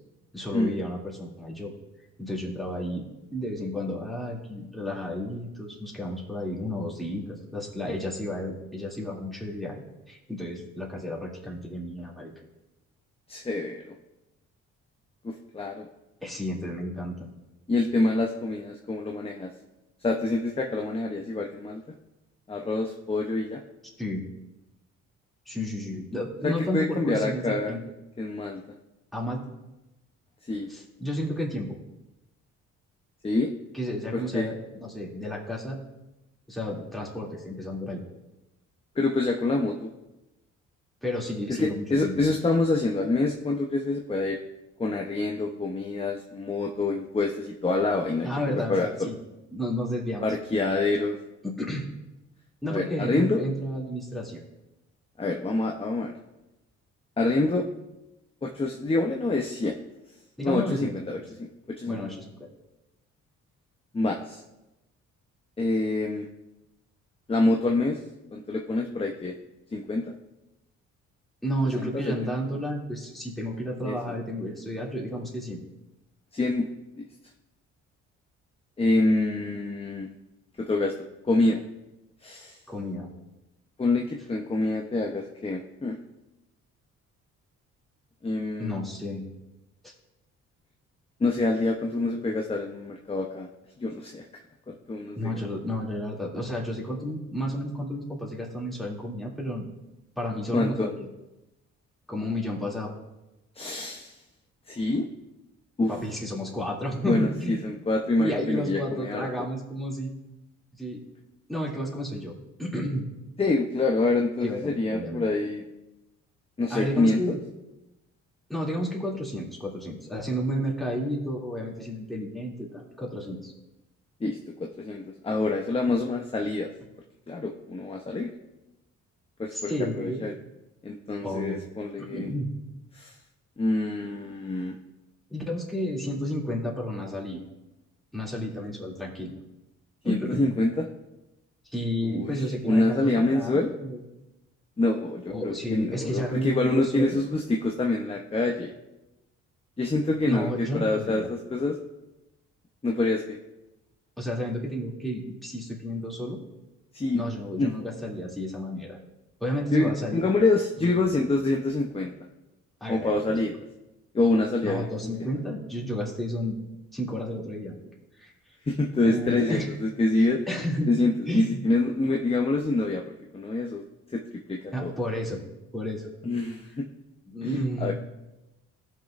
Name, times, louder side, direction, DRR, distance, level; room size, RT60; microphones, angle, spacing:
voice 1, 0.3-1.7 2.2-3.1 3.3-12.3 16.2-17.3 24.0-24.2 25.5-27.8 29.1-29.4 30.7-31.8 33.7-35.8 36.5-38.0 41.0-42.1 48.2-49.2 49.5-50.2 51.4-51.9 52.6-54.4 60.4-61.0 61.9-62.5 71.4-75.6 82.7-83.1 88.6-89.2 89.8-89.9 95.1-99.7 100.2-101.1 102.1-102.9 105.9-107.6 108.2-110.1 110.8-111.0 111.5-112.3 112.6-113.1 114.4-115.2 116.7-117.4 118.5-123.5 129.5-130.3 131.2-131.6 132.0-132.5 135.3-137.4 138.1-139.3 140.0-140.5 141.7-144.0 145.3-147.2 150.3-151.3 154.2-156.4 157.1-159.0 159.4-160.2 160.8-161.0 162.8-163.4 164.6-166.5 166.9-167.8 168.2-168.3 169.0-169.7 170.5-170.9 171.3-171.6 174.7-175.4 175.7-176.1 177.3-177.9, equal, ahead, -4 dB, 2.7 m, -32 dB
voice 2, 13.3-13.9 15.2-15.9 17.7-19.5 20.0-21.8 22.5-23.6 26.4-27.7 28.2-28.6 30.5-30.7 33.2-33.5 34.1-34.5 39.0-39.9 41.6-44.4 44.8-49.1 50.2-51.2 52.7-53.4 55.2-56.1 57.2-57.7 58.4-59.8 60.4-61.5 61.8-62.0 63.9-64.4 65.6-66.3 67.3-68.0 68.3-69.3 69.7-70.1 71.8-72.3 73.8-74.0 76.3-76.7 77.0-77.1 78.8-80.1 80.6-80.9 81.2-81.6 82.2-82.6 83.8-86.0 88.2-88.8 91.2-93.5 93.8-94.2 94.9-95.3 100.5-100.9 103.6-104.2 104.7-105.1 105.8-105.9 107.0-109.3 113.4-115.6 116.6-117.3 124.2-126.7 127.3-128.3 129.4-130.3 130.8-132.3 132.9-133.1 133.6-134.8 140.0-140.7 142.1-142.3 142.6-143.7 144.8-148.7 149.8-151.8 152.8-153.4 156.9-157.2 157.6-157.7 159.7-162.1 162.9-163.5 164.1-164.9 168.7-170.4 170.9-173.8 174.1-174.9 176.2-176.9 177.4-177.9, left 2 dB, 20° left, 1 dB, 0.8 m, -26 dB
16.5 x 6.3 x 2.6 m, 0.97 s
cardioid pair, 90°, 30 cm